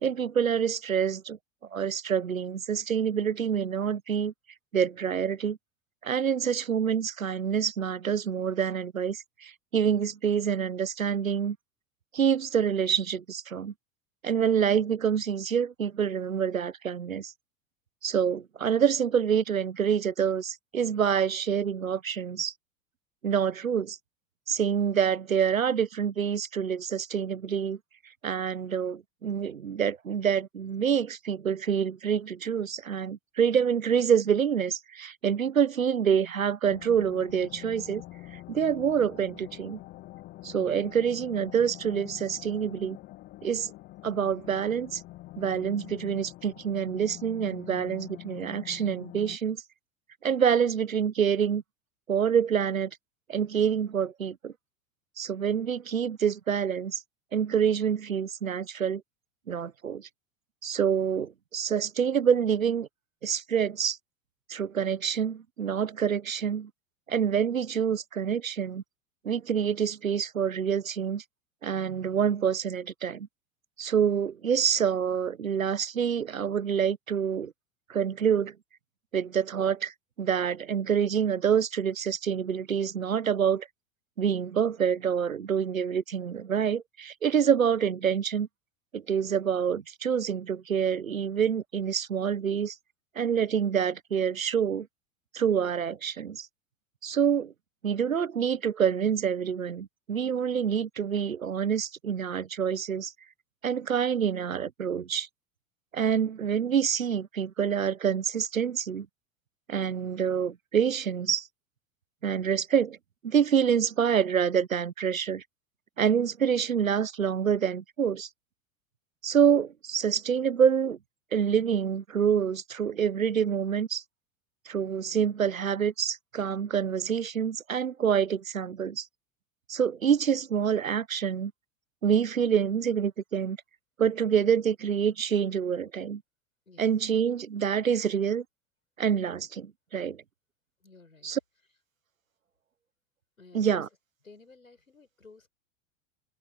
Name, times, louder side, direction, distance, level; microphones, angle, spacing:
voice 1, 0.0-1.4 1.7-4.3 4.7-5.6 6.0-11.6 12.1-13.7 14.2-17.3 18.0-22.5 23.2-24.0 24.5-27.8 28.2-38.0 38.3-39.8 40.4-43.0 43.4-43.7 44.0-45.0 45.4-49.6 50.2-51.6 52.1-52.9 53.3-54.5 55.2-57.0 57.3-59.0 59.5-60.1 60.6-62.9 63.2-64.0 64.5-66.7 67.1-68.8 69.2-71.2 71.6-73.3 73.8-77.5 77.9-78.5 79.1-79.9 80.2-83.7 84.2-88.5 88.9-92.8 93.2-94.9 95.3-96.5 97.0-97.5 97.8-103.1 103.6-105.3 105.9-109.1 109.7-111.5 112.2-113.0 113.2-115.4 116.0-118.3 119.2-121.0 121.3-124.0 124.7-129.1 129.7-131.5 132.0-133.6 134.0-136.2 136.8-138.4 139.0-140.2 141.2-141.4 143.5-143.9, right 8 dB, 85° right, 0.9 m, -27 dB
sound 1, 36.6-49.4, left 17 dB, 25° left, 0.5 m, -46 dB
voice 2, 140.8-141.3 143.4-143.9 144.2-145.5, left 4 dB, 85° left, 6.2 m, -54 dB
figure-of-eight pair, 90°, 40 cm